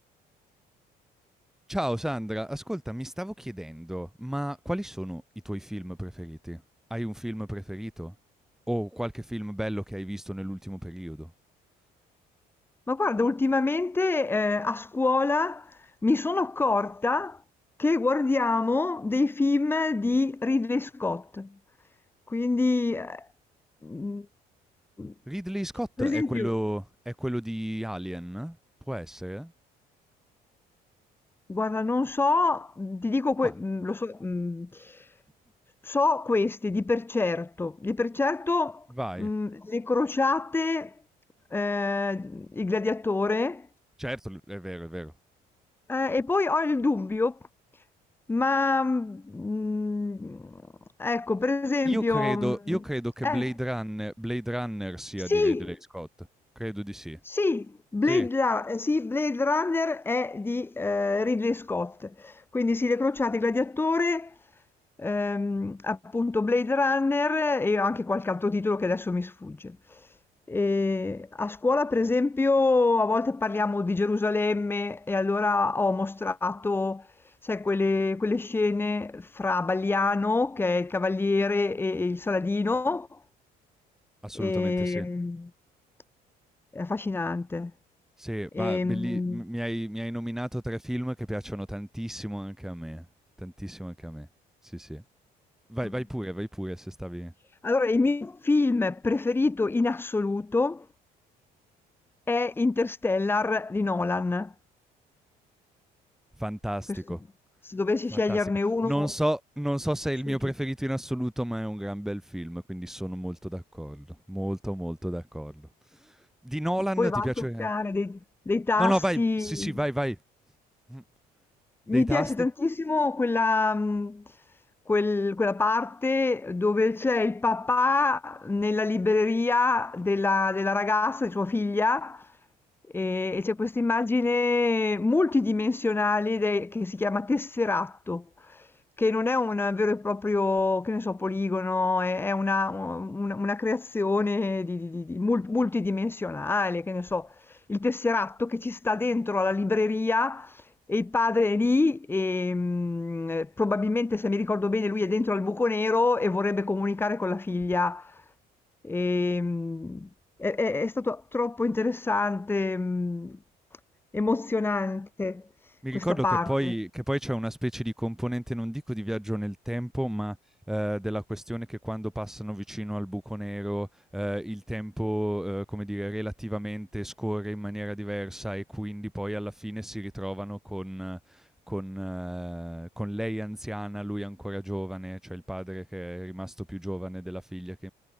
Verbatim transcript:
Ciao Sandra, ascolta, mi stavo chiedendo, ma quali sono i tuoi film preferiti? Hai un film preferito? O qualche film bello che hai visto nell'ultimo periodo? Ma guarda, ultimamente eh, a scuola mi sono accorta che guardiamo dei film di Ridley Scott. Quindi, eh, mm, Ridley Scott per è esempio, quello, è quello di Alien? Può essere? guarda, non so, ti dico, que- Ah, mm, lo so, mm, so questi di per certo. Di per certo, vai. mm, Le Crociate, eh, Il Gladiatore, Certo, l- è vero, è vero. eh, e poi ho il dubbio. Ma mm, ecco, per Io esempio, credo, io mm, credo che eh, Blade Runner, Blade Runner sia di Ridley sì, Scott. Credo di sì. sì, Blade, Sì. Ra- eh, sì, Blade Runner è di eh, Ridley Scott. Quindi sì, Le Crociate, Gladiatore, ehm, appunto Blade Runner e anche qualche altro titolo che adesso mi sfugge. E a scuola, per esempio, a volte parliamo di Gerusalemme e allora ho mostrato, sai, quelle, quelle scene fra Balliano, che è il cavaliere, e, e il Saladino. Assolutamente sì. E, è affascinante. Sì, ma belli- m- Ehm, mi hai, mi hai nominato tre film che piacciono tantissimo anche a me. Tantissimo anche a me. Sì, sì. Vai, vai pure, vai pure se stavi... allora, il mio film preferito in assoluto è Interstellar di Nolan. Questo, Fantastico, se dovessi fantastico. sceglierne Non uno, so, non so se è il mio preferito in assoluto, ma è un gran bel film, quindi sono molto d'accordo. Molto, molto d'accordo. Di poi Nolan ti va a piace... toccare dei, dei No, no, vai. Sì, sì, tasti. vai, vai. Mm. Dei Mi piace tasti? tantissimo quella, mh, quel- quella parte dove c'è il papà nella libreria della, della ragazza, di sua figlia, e, e c'è questa immagine multidimensionale de- che si chiama tesseratto, che non è un vero e proprio, che ne so, poligono, è, è una, una- una creazione di, di- di- mul- multidimensionale, che ne so, il tesseratto che ci sta dentro alla libreria e il padre è lì e mm, probabilmente, se mi ricordo bene, lui è dentro al buco nero e vorrebbe comunicare con la figlia. E, mm, è, è- è stato troppo interessante, mm, emozionante Mi questa ricordo che parte. poi, che poi c'è una specie di componente, non dico di viaggio nel tempo, ma eh, della questione che quando passano vicino al buco nero eh, il tempo, eh, come dire, relativamente scorre in maniera diversa e quindi poi alla fine si ritrovano con, con, eh, con lei anziana, lui ancora giovane, cioè il padre che è rimasto più giovane della figlia che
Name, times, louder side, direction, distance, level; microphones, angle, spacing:
voice 1, 1.7-6.6 6.9-8.1 8.7-11.3 25.3-28.6 28.9-29.5 33.4-33.6 38.9-39.3 44.0-45.1 51.8-56.1 56.6-57.2 58.0-58.3 84.2-85.1 88.2-93.1 93.4-94.3 94.7-95.0 95.7-97.3 106.4-107.2 108.1-108.5 108.8-115.7 116.0-116.1 116.4-117.7 118.8-120.2 120.9-121.0 121.9-122.5 165.8-170.4 170.7-181.4 181.7-187.9, equal, 5° right, 4.9 m, -32 dB
voice 2, 12.9-17.4 17.8-21.5 22.3-23.3 23.8-24.3 25.0-25.1 26.0-26.5 31.5-35.1 35.8-38.8 39.2-40.9 41.5-43.7 45.9-47.4 47.7-47.8 48.3-50.6 51.0-52.8 53.2-53.5 55.2-55.8 57.2-64.3 65.0-70.1 70.5-83.1 84.3-85.5 86.7-87.7 88.5-89.4 97.6-100.8 102.3-104.5 106.9-107.0 107.6-109.1 117.0-118.2 118.5-119.8 121.9-124.4 124.9-132.3 132.9-138.7 139.0-158.2 158.8-160.1 160.4-163.4 164.1-166.7, left 3 dB, 15° left, 0.7 m, -26 dB
cardioid pair, 110°, 17 cm